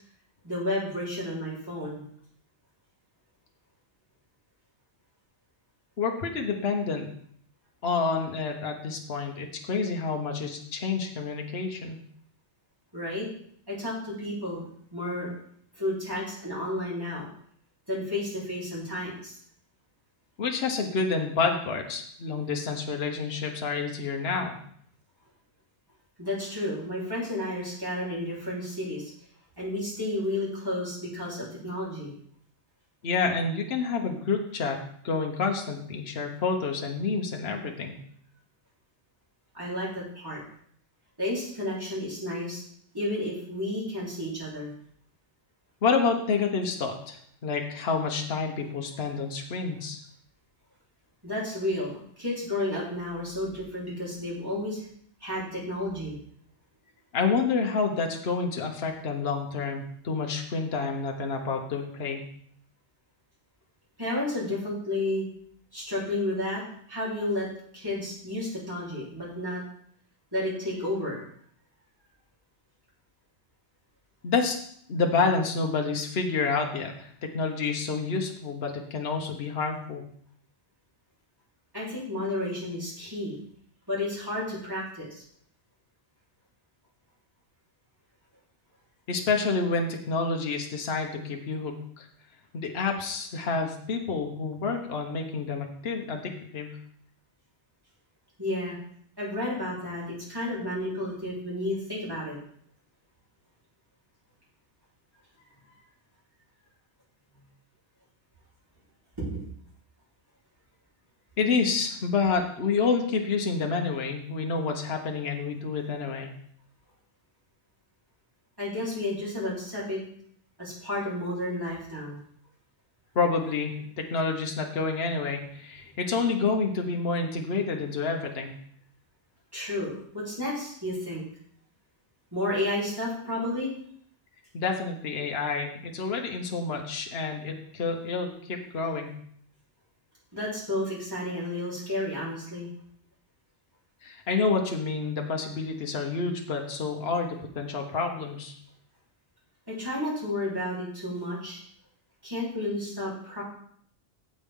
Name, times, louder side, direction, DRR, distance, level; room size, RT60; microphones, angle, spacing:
voice 1, 0.4-2.0 12.9-13.3 13.7-15.3 15.8-17.2 17.9-19.4 26.2-29.1 29.6-32.1 39.5-40.4 41.2-42.6 42.9-44.7 51.2-54.9 55.2-56.2 64.0-65.2 65.7-66.6 66.9-67.5 67.7-69.6 70.3-71.2 81.7-83.4 83.9-85.2 98.4-98.8 99.2-102.4 109.2-109.4 118.6-120.0 120.6-122.2 129.5-131.2 132.3-133.7 140.3-142.7 149.7-151.6 152.2-153.4, left 1 dB, 20° right, -7 dB, 4.2 m, -32 dB
voice 2, 6.0-7.1 7.8-12.0 20.4-24.6 33.0-37.9 45.8-50.0 57.1-62.2 74.2-74.6 74.9-80.0 89.1-92.1 92.5-96.8 111.4-116.3 123.1-128.6 134.5-139.2 144.0-148.6, left 4 dB, 60° left, 3 dB, 1.3 m, -28 dB
15.5 x 5.3 x 3.7 m, 0.63 s
omnidirectional pair, 1.2 m